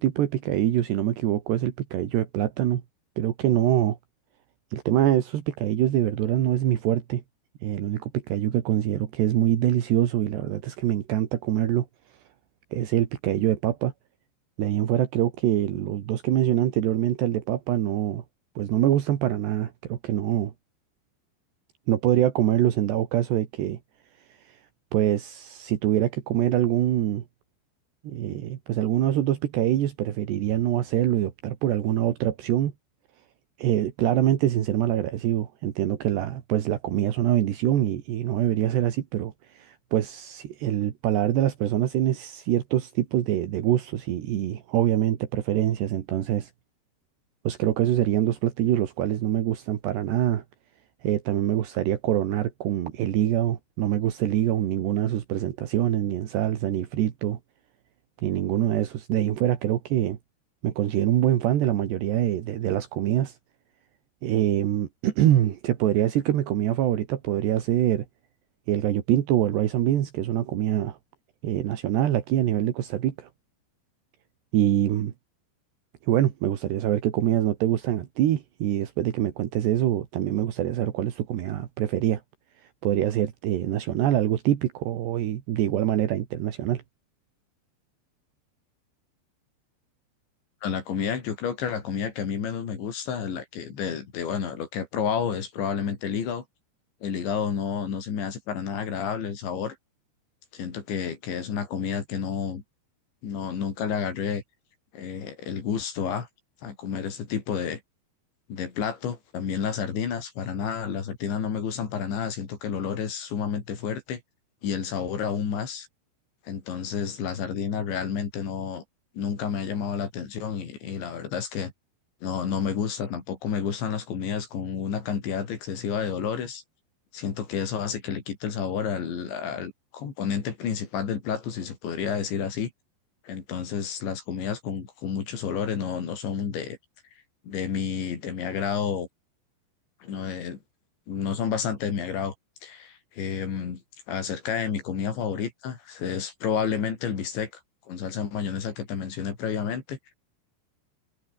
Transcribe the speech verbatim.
tipo de picadillo, si no me equivoco, es el picadillo de plátano. Creo que no. El tema de estos picadillos de verduras no es mi fuerte. Eh, el único picadillo que considero que es muy delicioso y la verdad es que me encanta comerlo es el picadillo de papa. De ahí en fuera creo que los dos que mencioné anteriormente, el de papa, no, pues no me gustan para nada. Creo que no, no podría comerlos en dado caso de que, pues, si tuviera que comer algún, eh, pues alguno de esos dos picadillos, preferiría no hacerlo y optar por alguna otra opción. Eh, claramente sin ser malagradecido. Entiendo que la, pues la comida es una bendición y, y no debería ser así, pero pues sí, el paladar de las personas tiene ciertos tipos de, de gustos y, y obviamente preferencias. Entonces, pues creo que esos serían dos platillos los cuales no me gustan para nada. Eh, también me gustaría coronar con el hígado. No me gusta el hígado en ninguna de sus presentaciones, ni en salsa, ni frito, ni ninguno de esos. De ahí en fuera creo que me considero un buen fan de la mayoría de, de de las comidas. Em, se podría decir que mi comida favorita podría ser el gallo pinto o el rice and beans, que es una comida eh, nacional aquí a nivel de Costa Rica. Y, y bueno, me gustaría saber qué comidas no te gustan a ti y después de que me cuentes eso, también me gustaría saber cuál es tu comida preferida. Podría ser eh, nacional, algo típico o y de igual manera internacional. A la comida, yo creo que la comida que a mí menos me gusta, la que de, de bueno, lo que he probado es probablemente el hígado. El hígado no, no se me hace para nada agradable el sabor. Siento que, que es una comida que no, no, nunca le agarré eh, el gusto a, a comer este tipo de, de plato. También las sardinas, para nada, las sardinas no me gustan para nada. Siento que el olor es sumamente fuerte y el sabor aún más. Entonces la sardina realmente no, nunca me ha llamado la atención y, y la verdad es que no, no me gusta, tampoco me gustan las comidas con una cantidad excesiva de olores. Siento que eso hace que le quite el sabor al, al componente principal del plato, si se podría decir así. Entonces las comidas con, con muchos olores no, no son de, de mi, de mi agrado, no, eh, no son bastante de mi agrado. Em, Acerca de mi comida favorita, es probablemente el bistec con salsa de mayonesa que te mencioné previamente.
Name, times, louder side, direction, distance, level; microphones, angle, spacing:
voice 1, 0.0-2.8 3.2-4.0 4.7-7.2 7.6-11.9 12.7-13.9 14.6-18.2 18.6-20.5 21.9-23.8 24.5-24.6 24.9-27.2 28.0-32.7 33.6-46.5 47.5-50.4 51.0-57.4 58.2-60.2 60.6-63.4 64.2-68.1 68.7-71.0 71.4-73.3 74.5-75.1 76.1-82.2 82.8-86.8, right 12 dB, 75° right, 3.9 m, -24 dB
voice 2, 90.6-96.4 97.0-99.8 100.5-102.6 103.2-104.4 104.9-106.3 106.6-107.8 108.5-114.2 114.6-115.9 116.4-118.8 119.1-121.7 122.2-126.6 127.1-132.7 133.2-136.8 137.4-139.1 140.0-140.6 141.1-142.3 142.6-143.8 144.1-147.5 147.9-150.0, left 7 dB, 80° left, 6.6 m, -30 dB
omnidirectional pair, 5.1 m